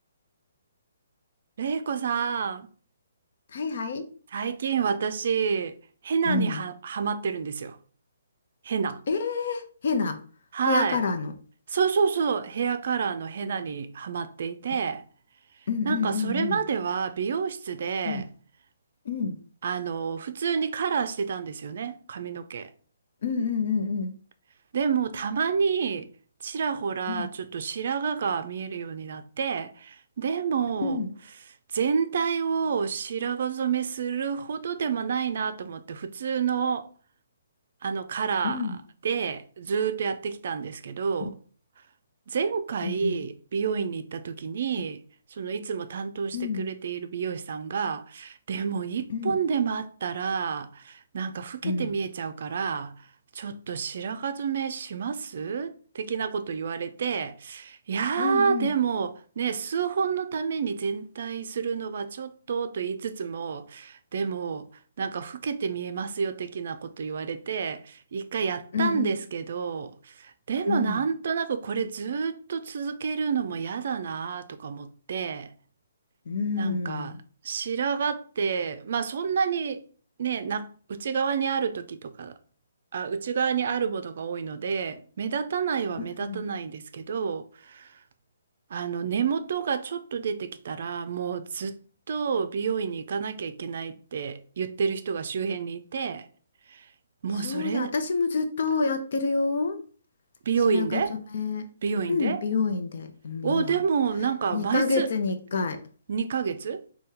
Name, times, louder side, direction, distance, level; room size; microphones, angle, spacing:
voice 1, 1.6-2.7 4.3-5.8 6.0-7.8 8.6-9.0 10.5-11.0 11.7-15.0 15.9-18.3 19.6-22.7 24.7-26.1 26.4-31.0 31.7-36.9 37.8-38.6 39.0-41.4 42.3-45.0 45.3-52.9 53.3-64.7 65.0-75.5 76.5-77.1 77.4-79.8 80.2-82.4 82.9-87.9 88.7-96.3 96.7-96.8 97.2-97.9 100.5-101.1 101.8-102.4 103.4-105.1 106.1-106.9, right 6 dB, 55° right, 0.4 m, -29 dB
voice 2, 3.5-4.1 6.2-6.6 9.1-10.2 10.7-11.3 15.7-16.6 18.0-18.3 19.0-19.4 23.2-24.1 27.1-27.3 30.8-31.1 38.4-38.8 41.2-41.3 42.8-43.2 46.3-46.7 49.1-49.3 51.6-51.9 58.2-58.7 68.7-69.1 70.7-71.0 76.3-77.2 86.2-86.5 97.4-99.8 100.7-101.7 102.1-103.8 104.5-105.8, left 4 dB, 55° left, 0.7 m, -28 dB
3.7 x 2.3 x 4.2 m
hypercardioid pair, 165°, 0 cm